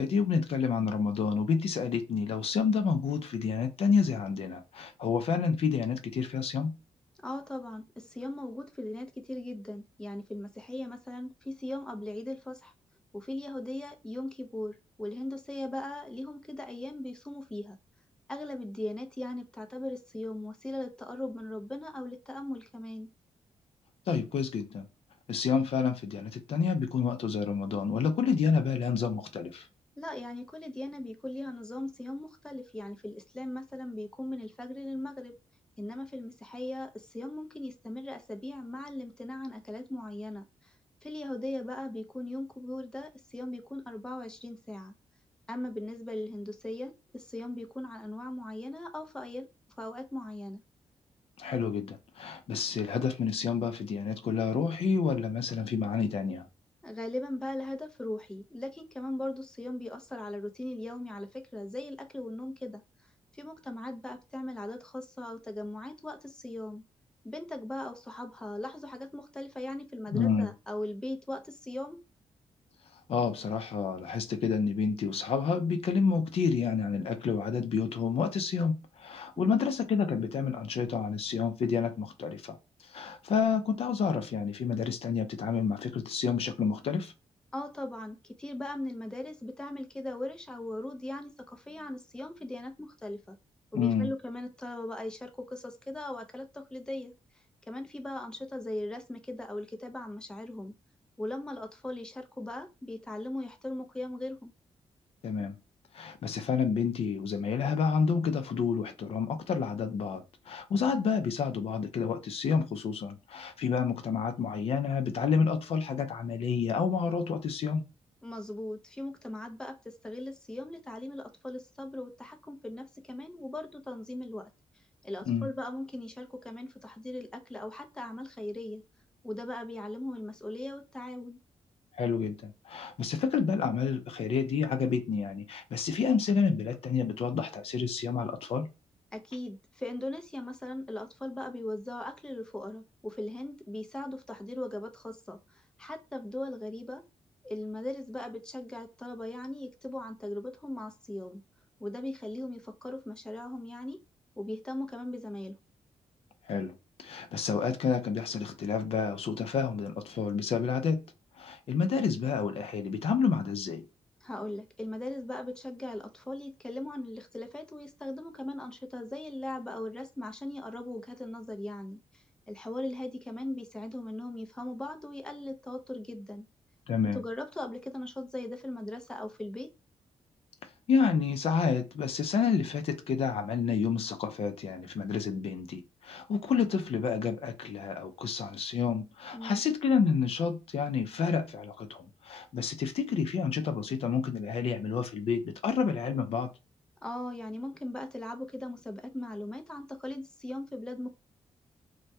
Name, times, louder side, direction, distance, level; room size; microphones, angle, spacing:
voice 1, 0.0-6.7 24.1-24.8 25.3-29.7 51.4-56.5 70.1-70.5 73.1-82.6 82.8-87.1 93.7-94.1 105.2-105.5 105.9-117.8 125.3-125.5 131.9-138.7 156.5-161.0 161.4-163.8 176.9-177.2 180.9-196.5, left 6 dB, 60° left, 0.4 m, -29 dB
voice 2, 7.2-12.7 13.1-17.8 18.3-23.1 30.0-35.3 35.8-40.7 41.0-44.9 45.5-49.5 49.8-50.6 56.8-62.8 63.3-66.8 67.2-72.0 87.5-93.4 93.7-97.1 97.7-100.7 101.2-104.5 118.2-124.5 125.0-128.8 129.2-131.4 139.1-147.0 147.4-151.4 151.8-154.0 154.4-155.6 164.2-176.5 177.0-179.7 189.3-189.6 197.0-201.1, left 1 dB, 5° left, 0.4 m, -39 dB
2.2 x 2.1 x 2.6 m
cardioid pair, 105°, 11 cm